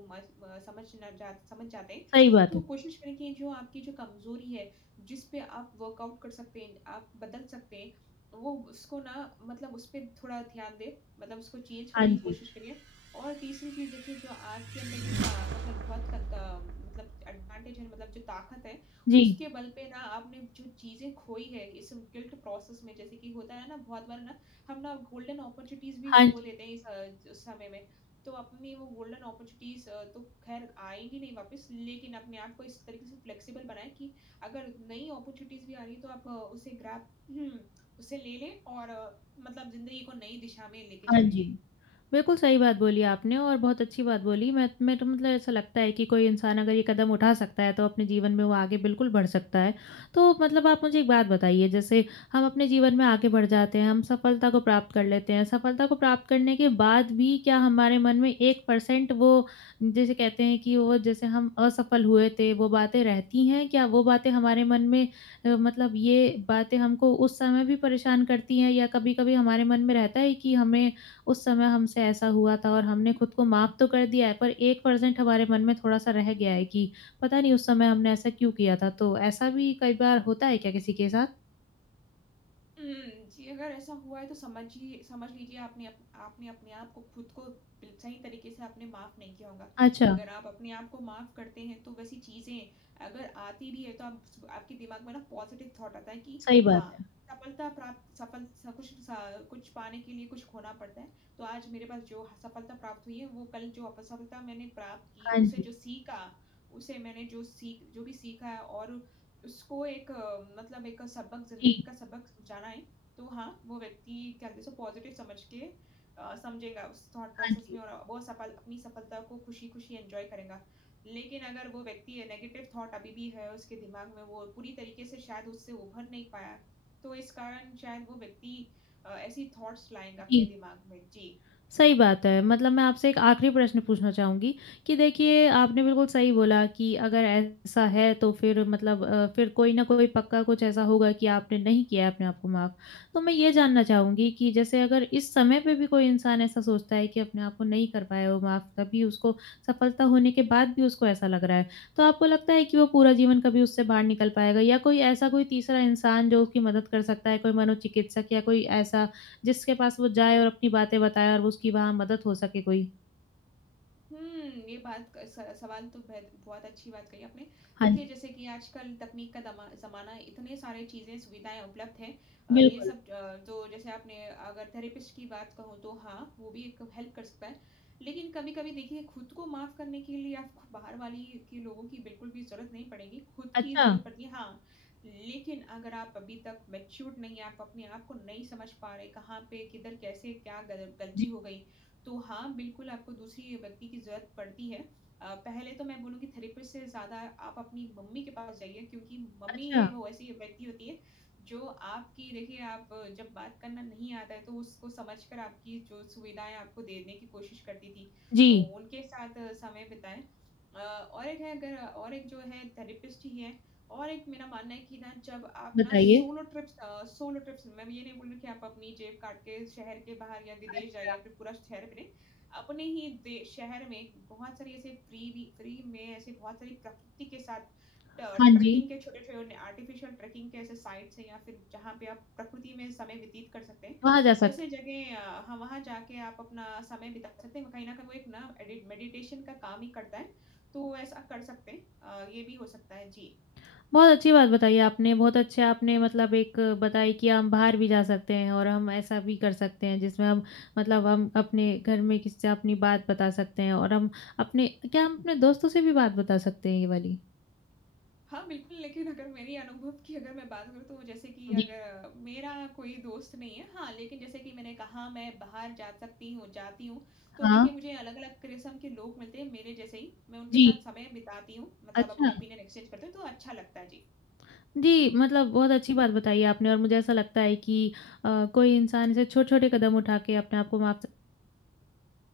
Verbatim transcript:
मस अ, समझना जा समझ जाते हैं। सही बात तो है। कोशिश करें कि जो आपकी जो कमज़ोरी है, जिस पे आप वर्कआउट कर सकते हैं, आप बदल सकते हैं, वो उसको ना मतलब उस पे थोड़ा ध्यान दें, मतलब उसको चेंज हाँ करने की जी। कोशिश करिए। और तीसरी चीज़ देखिए जो आपके अंदर जो ता मतलब बहुत कद अ, मतलब एडवांटेज है मतलब जो ताकत है, जी। उसके बल पे ना आपने जो चीज़ें खोई है इस गिल्ट प्रोसेस में जैसे कि होता है ना बहुत बार ना, हम ना गोल्डन अपॉर्च्युनिटीज़ भी हाँ खो जी। देते हैं इस अ, ज समय में। तो अपनी वो गोल्डन अपॉर्च्युनिटीज़ अ, तो ख़ैर आएँगी नहीं वापस, लेकिन अपने आप को इस तरीके से फ्लेक्सिबल बनाएँ कि अगर नई अपॉर्च्युनिटीज़ भी आ रही है तो आप अ, उसे ग्रैब उसे ले लें और अ, मतलब ज़िंदगी को नई दिशा में लेके हाँ जी। चलें। बिल्कुल सही बात बोली आपने और बहुत अच्छी बात बोली। मैं मैं तो मतलब ऐसा लगता है कि कोई इंसान अगर ये कदम उठा सकता है तो अपने जीवन में वो आगे बिल्कुल बढ़ सकता है। तो मतलब आप मुझे एक बात बताइए जैसे हम अपने जीवन में आगे बढ़ जाते हैं, हम सफलता को प्राप्त कर लेते हैं। सफलता को प्राप्त करने के बाद भी क्या हमारे मन में एक परसेंट वो जैसे कहते हैं कि वो जैसे हम असफल हुए थे, वो बातें रहती हैं? क्या वो बातें हमारे मन में अ, मतलब ये बातें हमको उस समय भी परेशान करती हैं या कभी-कभी हमारे मन में रहता है कि हमें उस समय हमसे ऐसा हुआ था और हमने खुद को माफ़ तो कर दिया है, पर एक परसेंट हमारे मन में थोड़ा-सा रह गया है कि पता नहीं उस समय हमने ऐसा क्यों किया था? तो ऐसा भी कई बार होता है क्या किसी के साथ? हुँ, जी, अगर ऐसा हुआ है तो समझिए समझ लीजिए आपने अप आपने अपने आप को खुद को बिल सही तरीके से आपने माफ़ नहीं किया होगा। अच्छा, अगर आप अपने आप को माफ़ करते हैं तो वैसी चीज़ें अगर आती भी है तो आप स आपके दिमाग में ना पॉज़िटिव थॉट आता है कि सही बात हाँ, है। सफलता प्राप्त सफल स कुछ स कुछ पाने के लिए कुछ खोना पड़ता है। तो आज मेरे पास जो ह सफलता प्राप्त हुई है वो कल जो असफलता मैंने प्राप्त की, हाँ उससे जी, जो सीखा, उसे मैंने जो सीख जो भी सीखा है और उसको एक अ, मतलब एक सबक ज़िंदगी जी, का सबक जाना है, तो हाँ, वो व्यक्ति क्या कहते हैं सो पॉज़िटिव समझ के अ, समझेगा उस थॉट हाँ प्रोसेस जी, में और वो सफल अपनी सफलता को खुशी-खुशी एन्जॉय करेगा। लेकिन अगर वो व्यक्ति नेगेटिव थॉट अभी भी है उसके दिमाग में, वो पूरी तरीके से शायद उससे उभर नहीं पाया, तो इस कारण शायद वो व्यक्ति अ, ऐसी थॉट्स लाएगा अपने जी। दिमाग में। जी। सही बात है। मतलब मैं आपसे एक आखिरी प्रश्न पूछना चाहूँगी कि देखिए, आपने बिल्कुल सही बोला कि अगर ऐसा है तो फिर मतलब अ, फिर कोई न कोई पक्का कुछ ऐसा होगा कि आपने नहीं किया है अपने आप को माफ़। तो मैं ये जानना चाहूँगी कि जैसे अगर इस समय पे भी कोई इंसान ऐसा सोचता है कि अपने आप को नहीं कर पाया वो माफ़, तभी उसको सफलता होने के बाद भी उसको ऐसा लग रहा है। तो आपको लगता है कि वो पूरा जीवन कभी उससे बाहर निकल पाएगा या कोई ऐसा कोई तीसरा इंसान जो उसकी मदद कर सकता है, कोई मनोचिकित्सक या कोई ऐसा जिसके पास वो जाए और अपनी बातें बताए और उसकी वहाँ मदद हो सके कोई। हुँ, ये बात क स सवाल तो बेहद बहुत अच्छी बात कही आपने। हाँ देखिए, जी, जैसे कि आजकल तकनीक का दमा ज़माना है, इतने सारे चीज़ें, सुविधाएँ उपलब्ध हैं। अ, ये बिल्कुल। सब अ, तो जैसे आपने अगर थेरेपिस्ट की बात कहूँ तो हाँ, वो भी एक हेल्प कर सकता है। लेकिन कभी-कभी देखिए खुद को माफ़ करने के लिए आपको बाहर वाली के लोगों की बिल्कुल भी ज़रूरत नहीं पड़ेगी, खुद की अच्छा, ज़रूरत पड़ती है हाँ, लेकिन अगर आप अभी तक मैच्योर्ड नहीं हैं, आप अपने आप को नहीं समझ पा रहे, कहाँ पे, किधर, कैसे, क्या गल जी, गलती हो गई, तो हाँ, बिल्कुल आपको दूसरी व्यक्ति की ज़रूरत पड़ती है। अ, पहले तो मैं बोलूँगी थेरेपिस्ट से ज़्यादा आप अपनी मम्मी के पास जाइए क्योंकि मम्मी अच्छा, वो ऐसी व्यक्ति होती है, जो आपकी देखिए आप जब बात करना नहीं आता है तो उसको समझकर आपकी जो सुविधाएँ आपको देने की कोशिश करती थी। तो जी, उनके साथ समय बिताएँ। अ, और एक है अगर और एक जो है थेरेपिस्ट ही है और एक मेरा मानना है कि ना जब आप ना बताइए? सोलो ट्रिप्स अ, सोलो ट्रिप्स मैं ये नहीं बोल रही कि आप अपनी जेब काट के शहर के बाहर या विदेश जाइए अच्छा, या फिर पूरा शहर फिरें। अपने ही दे शहर में बहुत सारी ऐसे फ्री भी फ्री में ऐसे बहुत सारी प्रकृति के साथ ट हाँ जी, ट्रेकिंग के छोटे-छोटे आर्टिफिशियल ट्रेकिंग के ऐसे साइट्स हैं या फिर जहाँ पे आप प्रकृति में समय व्यतीत कर सकते हैं। वहाँ जा सकते वैसे हैं। जगह अ, हाँ, वहाँ जाके आप अपना समय बिता सकते हैं। कहीं न कहीं वो एक ना एडिट मेडिटेशन का काम ही करता है, तो ऐसा कर सकते हैं। अ, ये भी हो सकता है। जी। बहुत अच्छी बात बताई आपने, बहुत अच्छे आपने मतलब एक बताई कि हम बाहर भी जा सकते हैं और हम ऐसा भी कर सकते हैं जिसमें हम मतलब हम अपने घर में किसी से अपनी बात बता सकते हैं और हम अपने क्या हम अपने दोस्तों से भी बात बता सकते हैं ये वाली? हाँ, बिल्कुल, लेकिन अगर मेरी अनुभव की अगर मैं बात करूँ तो जैसे कि जी, अगर मेरा कोई दोस्त नहीं है, हाँ, लेकिन जैसे कि मैंने कहा मैं बाहर जा सकती हूँ, जाती हूँ, तो हाँ, देखिए मुझे अलग-अलग किस्म के लोग मिलते हैं मेरे जैसे ही, मैं उनके जी, साथ समय बिताती हूँ, मतलब अच्छा। अपने ओपिनियन एक्सचेंज करते हैं, तो अच्छा लगता है। जी। जी, मतलब बहुत अच्छी बात बताई आपने और मुझे ऐसा लगता है कि अ, कोई इंसान ऐसे छोटे-छोटे कदम उठा के अपने आप को माफ़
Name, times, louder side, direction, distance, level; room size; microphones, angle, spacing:
voice 1, 0.0-2.2 2.5-7.9 8.3-27.8 28.2-37.0 37.3-37.6 38.0-41.5 82.8-89.7 90.0-96.9 97.3-106.4 106.7-112.8 113.2-126.6 127.0-131.3 164.1-194.8 195.2-210.2 210.7-213.5 213.9-233.9 234.4-243.3 258.3-274.0, right 1 dB, 5° right, 2.2 m, -45 dB
voice 2, 2.1-2.5 11.9-12.3 19.1-19.3 26.1-26.3 41.1-41.6 42.1-81.3 89.8-90.2 96.5-96.8 105.3-105.5 111.6-111.8 117.4-117.6 130.3-130.5 131.7-149.5 149.8-162.9 167.8-168.0 172.5-172.9 183.5-184.0 191.2-191.3 199.7-199.9 208.3-208.7 215.8-216.2 221.0-221.2 228.4-228.8 234.0-234.5 243.9-257.2 261.5-261.6 267.4-267.7 270.5-270.7 271.9-272.3 274.5-281.1, left 6 dB, 80° left, 0.3 m, -23 dB
sound 1, 13.1-18.7, right 4 dB, 85° right, 0.5 m, -38 dB
6.3 x 5.8 x 3.8 m
head